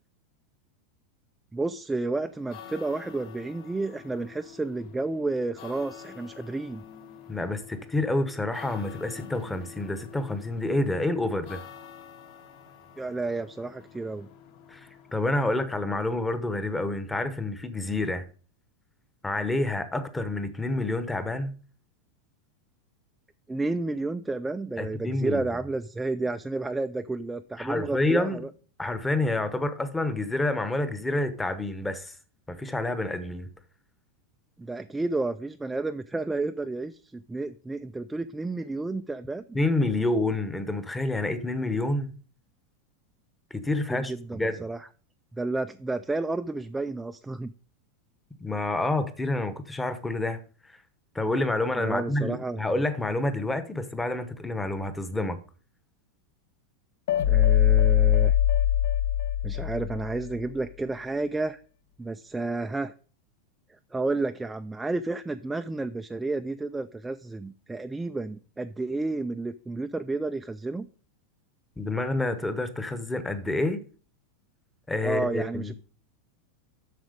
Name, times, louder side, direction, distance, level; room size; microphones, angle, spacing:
voice 1, 1.5-6.8 13.0-14.3 23.5-28.5 34.6-39.6 43.9-44.9 45.3-47.5 51.8-52.7 57.3-58.4 59.4-61.6 62.0-62.9 63.9-70.9 75.0-75.8, right 3 dB, 10° right, 0.3 m, -31 dB
sound 1, 2.3-15.8, left 9 dB, 55° left, 1.6 m, -47 dB
voice 2, 7.3-11.6 14.7-18.2 19.2-21.5 24.8-25.4 27.6-28.4 28.8-32.2 32.5-33.5 39.5-42.1 43.5-44.6 48.4-50.4 50.7-50.8 51.1-55.4 71.8-73.8 74.9-75.8, left 2 dB, 10° left, 0.9 m, -28 dB
sound 2, 57.1-60.3, left 11 dB, 70° left, 0.5 m, -22 dB
7.8 x 6.2 x 5.0 m
supercardioid pair, 145°, 0 cm